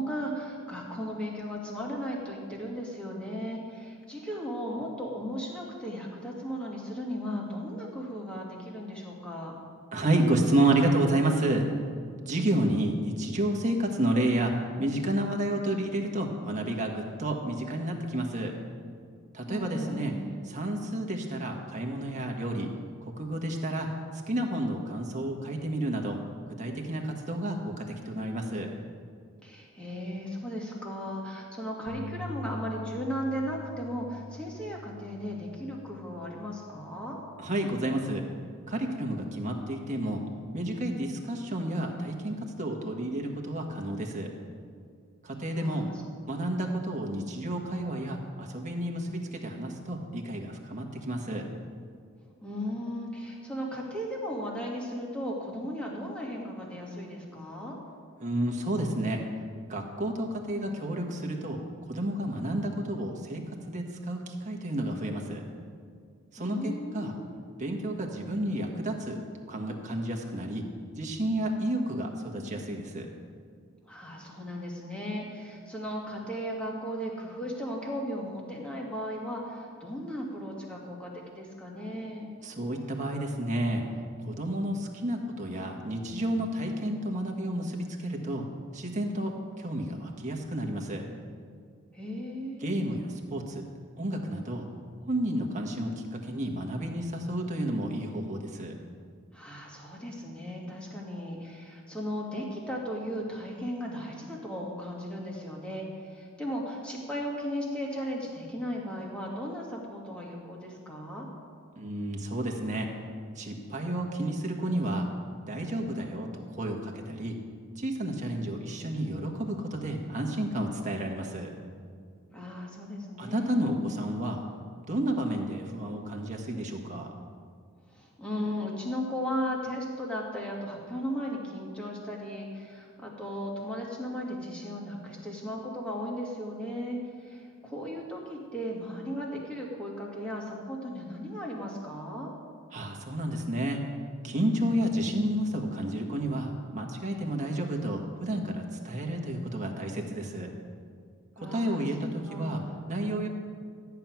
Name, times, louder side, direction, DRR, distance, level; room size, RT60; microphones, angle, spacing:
voice 1, 0.0-9.5 19.4-20.4 29.4-37.2 45.5-46.0 46.3-46.5 52.4-57.8 66.4-67.3 73.9-82.3 91.9-93.1 99.3-111.3 122.3-123.7 127.9-142.3 151.4-151.8 152.3-152.7, equal, 5° left, -3 dB, 2.3 m, -36 dB
voice 2, 9.9-11.6 12.3-14.5 14.8-18.5 19.3-20.1 20.4-22.7 23.0-23.9 24.3-26.2 26.6-28.7 37.4-38.2 38.7-40.2 40.5-44.3 45.2-45.8 46.3-51.5 58.2-59.2 59.7-61.6 61.9-63.4 63.7-65.4 66.3-67.1 67.6-69.2 69.5-70.6 70.9-73.1 82.4-83.8 84.2-88.5 88.7-89.3 89.6-91.0 92.6-93.6 94.0-94.6 95.1-98.7 111.8-112.9 113.3-115.1 115.5-117.4 117.8-121.5 123.2-124.4 124.9-127.1 142.7-143.8 144.2-150.5 151.5-152.6 152.9-153.3, right 1 dB, 35° right, 1 dB, 1.5 m, -30 dB
Bass guitar, 31.9-38.1, left 2 dB, 75° right, 1.1 m, -44 dB
13.5 x 6.0 x 9.3 m, 2.1 s
head